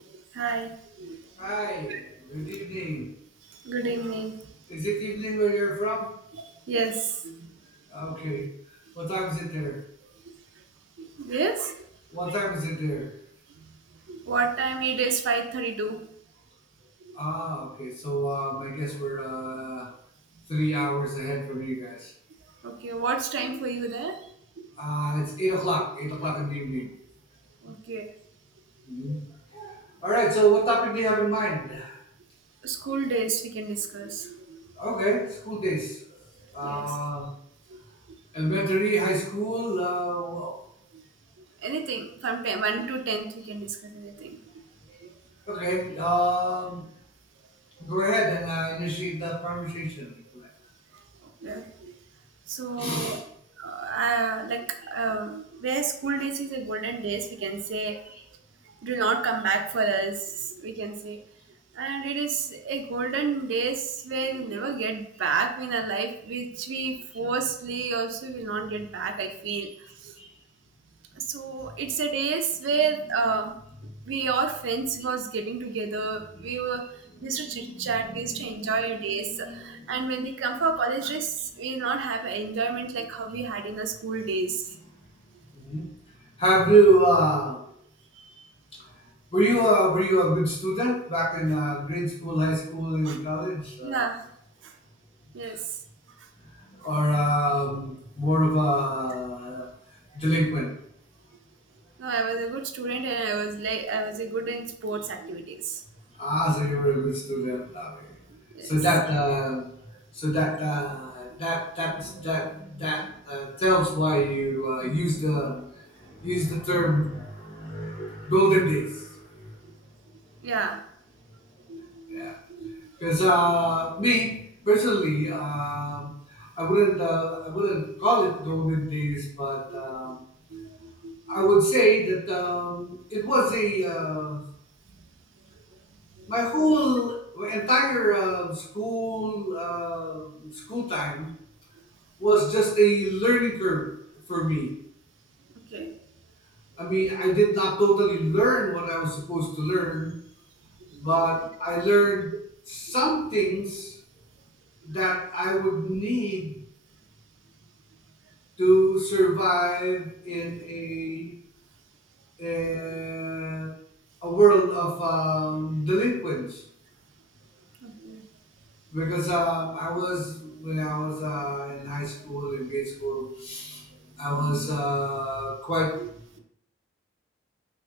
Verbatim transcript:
Hi, Hi, good evening. good evening. Is it evening where you're from? Yes. Okay. What time is it there? Yes? What time is it there? What time it is five thirty-two? Ah, okay. So um, I guess we're uh, three hours ahead from you guys. Okay, what's time for you there? Uh, it's eight o'clock. Eight o'clock in the evening. Okay. Mhm. All right. So what topic do you have in mind? School days we can discuss. Okay, school days. Yes. Uh, elementary, high school. Anything from ten, one to tenth we can discuss anything. Uh, okay. Um, go ahead and uh, initiate the conversation. Okay. So, uh, like, um, where school days is a golden days, we can say do not come back for us, we can say. And it is a golden days where we never get back in our life, which we forcefully also will not get back, I feel. So it's a days where uh, we all friends was getting together. We were we used to chit chat. We used to enjoy our days. And when we come for college days, we will not have enjoyment like how we had in the school days. Mhm. Have you uh, were you uh, were you a good student back in uh, grade school, high school, and college, uh, Yeah. Yes. or um, more of a delinquent? No, I was a good student and I was like I was a good in sports activities. Ah, so you were a good student. Okay. So Yes. that uh, so that uh, that that that that uh, tells why you uh, use the use the term golden days. Yeah. Yeah. Because uh, me personally, um, I wouldn't uh, I wouldn't call it golden days, but um, I would say that um, it was a uh, my whole my entire uh, school uh, school time was just a learning curve for me. Okay. I mean, I did not totally learn what I was supposed to learn, but I learned some things that I would need to survive in a uh, a world of um, delinquents Okay. because um, I was when I was uh, in high school in grade school I was uh, quite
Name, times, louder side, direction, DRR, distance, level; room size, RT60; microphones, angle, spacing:
voice 1, 0.1-1.3 1.6-2.0 2.4-2.5 3.5-4.5 6.3-6.4 6.7-7.5 9.1-9.2 11.0-11.8 12.3-12.4 13.6-13.7 14.1-16.1 17.0-17.2 22.6-24.3 27.6-28.1 32.6-34.7 36.6-37.0 37.7-37.8 40.9-41.0 41.6-44.4 45.0-45.1 51.4-51.9 52.5-53.2 53.6-58.0 58.8-61.2 61.7-69.7 70.0-70.1 71.2-73.5 74.1-76.8 77.2-84.7 88.2-88.5 93.0-93.2 93.8-94.2 95.3-95.6 102.0-105.8 108.5-108.7 120.4-120.8 121.7-122.9 129.7-130.2 130.5-131.4 136.2-136.3 145.7-145.9 149.6-149.7 150.9-151.1 160.5-160.6 162.6-162.7 167.8-168.2 176.0-176.1, right 4 dB, 75° right, 6 dB, 0.4 m, -30 dB
voice 2, 1.4-3.1 4.7-6.1 7.9-8.5 9.0-9.8 12.1-13.1 17.2-19.9 20.5-22.1 24.8-26.9 28.9-29.2 29.5-29.7 30.0-32.0 34.8-36.0 36.5-37.3 38.3-40.6 45.5-46.8 47.8-50.2 52.8-53.2 70.2-70.3 72.7-73.0 76.4-76.5 77.1-80.7 81.0-81.1 84.4-84.5 85.6-85.9 86.4-87.6 89.3-94.2 96.7-99.7 100.1-100.7 106.2-108.1 108.6-109.6 110.1-115.6 116.0-119.1 122.1-122.3 123.0-130.2 131.3-134.4 136.3-141.3 142.2-143.9 144.3-144.8 146.8-150.1 151.0-152.3 152.7-153.9 154.9-156.4 158.6-161.3 162.4-163.7 164.2-166.6 168.9-173.8 174.2-176.0, right 1 dB, 30° left, -3 dB, 0.8 m, -26 dB
2.8 x 2.5 x 3.4 m, 0.70 s
head